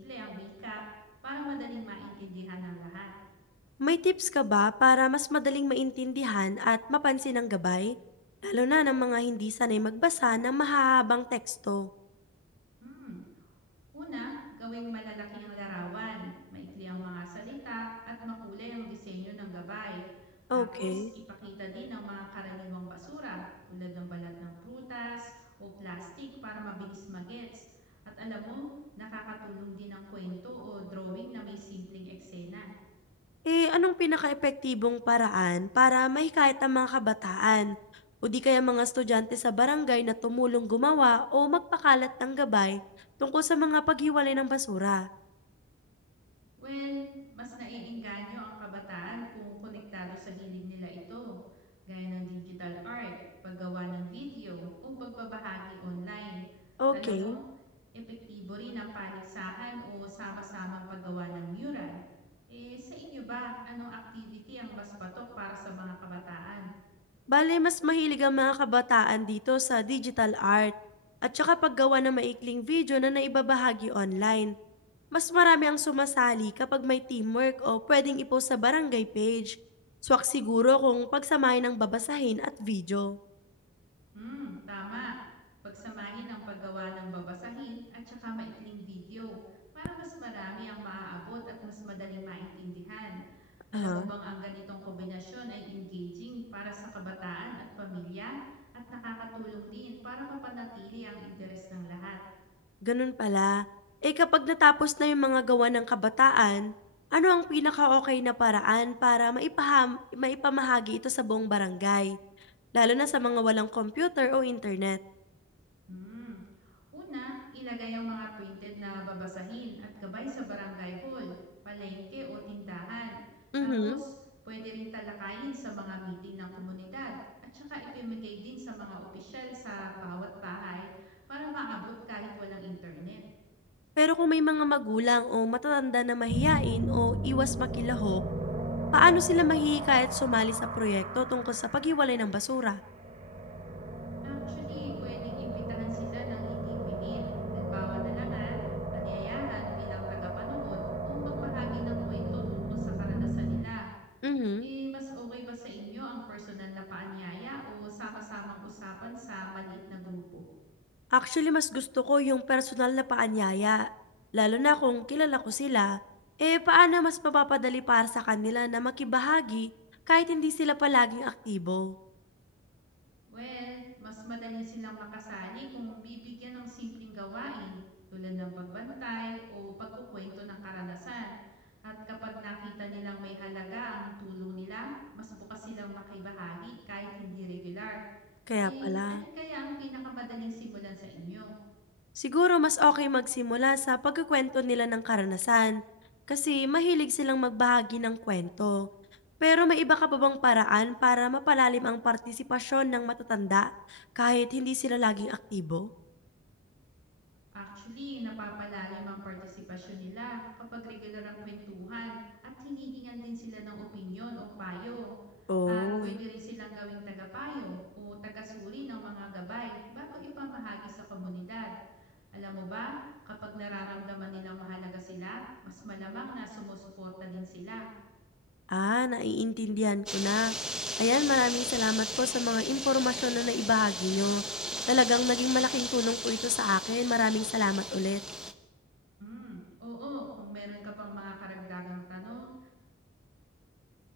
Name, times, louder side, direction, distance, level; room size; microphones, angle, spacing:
voice 1, 0.0-3.1 12.8-13.2 13.9-20.1 20.5-28.7 29.0-32.8 46.6-51.4 51.9-53.2 53.4-56.5 56.9-57.4 57.9-62.0 62.5-66.7 84.1-85.2 85.6-89.4 89.7-98.6 98.9-102.2 115.9-121.4 121.6-123.2 123.6-124.1 124.4-127.2 127.5-133.3 144.2-153.9 154.6-160.5 173.3-177.8 178.1-188.0 188.6-191.6 207.5-210.5 210.7-215.2 215.7-227.9 239.2-242.7, right 1 dB, 80° right, 6.1 m, -41 dB
voice 2, 3.8-8.0 8.4-11.9 20.5-21.1 33.4-37.8 38.2-42.8 43.2-45.1 56.8-57.4 67.3-70.7 71.2-74.6 75.1-79.6 80.0-83.2 93.7-94.1 102.8-103.7 104.0-106.7 107.1-112.2 112.7-115.0 123.5-124.0 134.0-138.2 138.9-142.8 154.2-154.7 161.1-163.9 164.3-166.0 166.4-169.7 170.1-172.0 188.5-189.2 192.2-195.8 196.3-198.9 199.4-205.9 215.5-216.2 228.7-230.5 231.0-234.4 234.9-238.2, left 4 dB, 65° left, 0.7 m, -26 dB
sound 1, 136.3-153.6, right 2 dB, 35° right, 1.5 m, -35 dB
sound 2, 230.1-238.5, equal, 5° right, 1.3 m, -37 dB
27.0 x 16.0 x 9.5 m
head